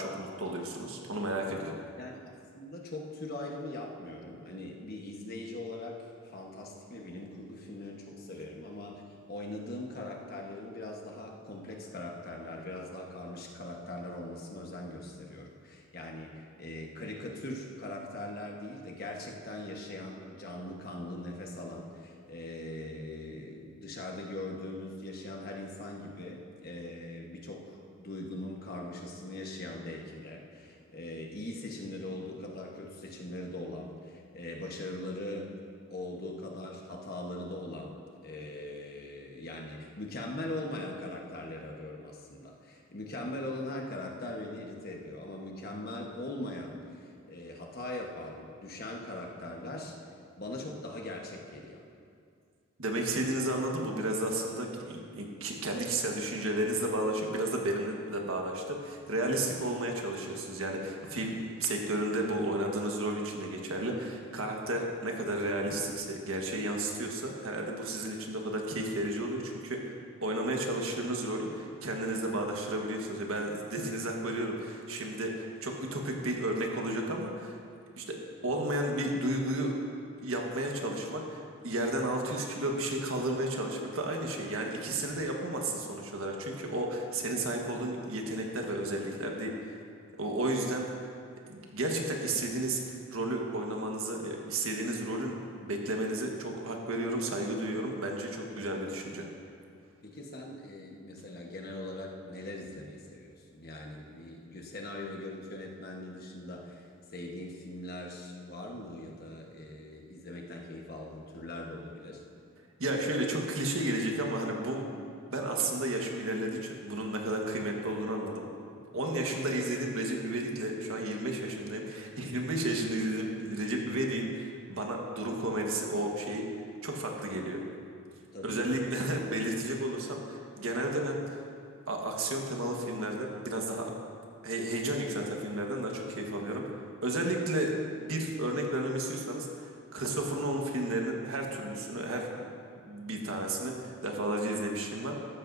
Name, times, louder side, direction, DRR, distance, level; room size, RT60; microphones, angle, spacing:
voice 1, 0.0-1.8 52.8-69.9 70.2-77.6 78.0-79.8 80.2-89.8 90.2-90.9 91.5-99.3 112.8-118.5 118.9-126.5 126.8-127.6 128.4-131.4 131.9-133.9 134.4-142.3 142.8-145.2, right 1 dB, 70° right, 1 dB, 1.4 m, -33 dB
voice 2, 2.0-35.5 35.9-49.9 50.4-51.8 78.4-78.5 100.0-112.2 128.3-128.8, left 1 dB, 45° left, 0 dB, 1.2 m, -41 dB
14.0 x 12.5 x 2.7 m, 2.3 s
head